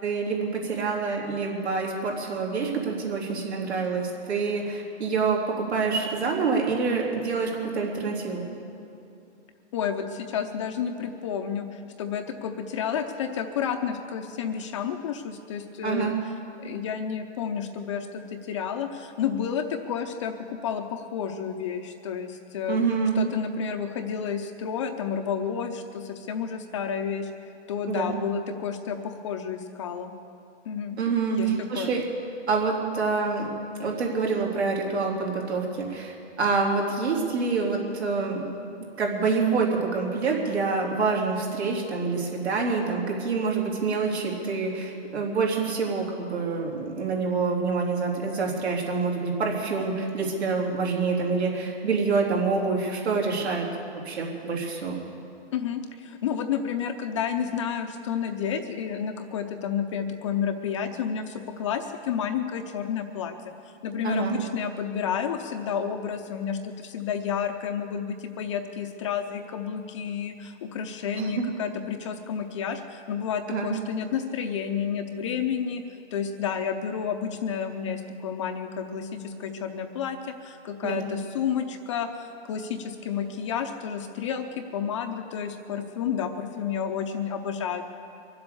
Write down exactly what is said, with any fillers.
Ты либо потеряла, либо испортила вещь, которая тебе очень сильно нравилась. Ты ее покупаешь заново или делаешь какую-то альтернативу? Ой, вот сейчас даже не припомню, чтобы я такое потеряла. Я, кстати, аккуратно ко всем вещам отношусь, то есть э, Ага. я не помню, чтобы я что-то теряла. Но было такое, что я покупала похожую вещь, то есть э, Мгм. что-то, например, выходило из строя, там рвалось, что совсем уже старая вещь, то Да. да, было такое, что я похожую искала. Мгм. Мгм. Есть такое. Слушай, а вот, ам, вот ты говорила про ритуал подготовки. А вот есть ли вот, э, как боевой такой комплект для важных встреч там или свиданий? Там какие, может быть, мелочи ты, э, больше всего как бы на него внимание заот заостряешь? Там, может быть, парфюм для тебя важнее там или белье, там обувь? Что решает вообще больше всего? Мгм. Ну вот, например, когда я не знаю, что надеть, и на какое-то там, например, такое мероприятие, у меня все по классике, маленькое черное платье. Например, Ага. обычно я подбираю всегда образ, и у меня что-то всегда яркое, могут быть и пайетки, и стразы, и каблуки, и украшения, и какая-то прическа, макияж. Но бывает такое, что Ага. нет настроения, нет времени. То есть, да, я беру обычно, у меня есть такое маленькое классическое черное платье, Да. какая-то сумочка, классический макияж, тоже стрелки, помады, то есть парфюм. Да, парфюм я очень обожаю.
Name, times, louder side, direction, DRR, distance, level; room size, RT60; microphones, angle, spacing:
voice 1, 0.0-8.5 15.8-16.1 22.7-23.2 27.9-28.1 31.0-32.0 32.5-33.5 33.8-38.5 39.0-53.7 54.0-54.9 64.0-64.3 71.2-71.5 73.5-73.7 80.8-81.0, right 4 dB, 65° right, -1 dB, 3.7 m, -26 dB
voice 2, 9.7-16.1 16.6-22.8 23.2-27.3 27.7-30.1 30.7-31.0 31.3-31.5 31.7-32.0 55.5-63.3 63.8-75.8 76.1-87.9, left 7 dB, 25° left, 6 dB, 0.6 m, -31 dB
23.5 x 7.9 x 6.9 m, 2.6 s
hypercardioid pair, 155°, 35 cm